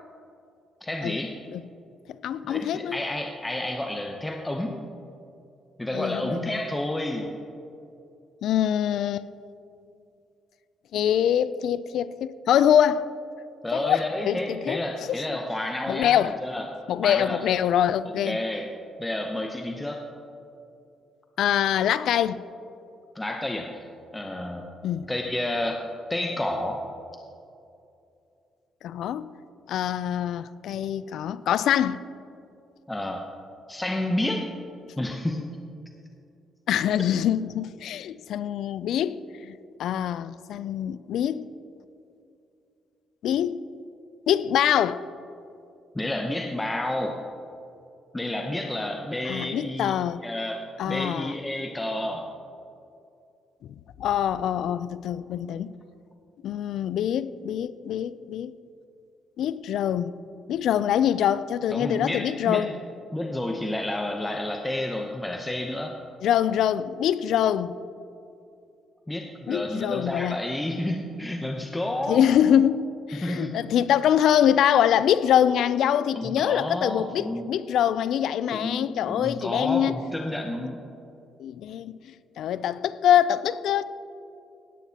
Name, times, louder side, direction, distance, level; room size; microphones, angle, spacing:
voice 1, 0.8-1.4 2.4-4.9 5.8-7.3 13.6-16.7 17.0-17.5 18.2-18.7 19.0-20.0 23.1-23.9 24.1-24.7 25.1-25.8 26.1-26.8 32.9-33.2 33.7-34.5 35.0-35.4 45.9-47.2 48.1-52.3 61.7-62.7 63.1-66.0 69.1-72.3 73.1-73.6 76.1-77.5 78.5-80.8, left 1 dB, 10° left, 0.7 m, -30 dB
voice 2, 2.2-3.0 5.9-6.6 8.4-9.3 10.9-13.1 13.7-14.8 15.1-15.4 15.9-16.4 16.9-18.4 21.4-22.4 24.8-25.1 28.8-29.3 29.7-32.0 36.7-41.5 43.2-43.6 44.3-45.0 49.3-50.2 50.8-51.3 53.6-53.7 54.0-55.7 56.4-58.5 59.4-60.1 60.5-62.7 66.2-67.7 69.5-70.4 72.1-72.8 73.1-80.0 81.4-82.0 82.4-83.8, left 10 dB, 75° left, 0.3 m, -24 dB
17.5 x 9.0 x 2.8 m
cardioid pair, 90°, 0 cm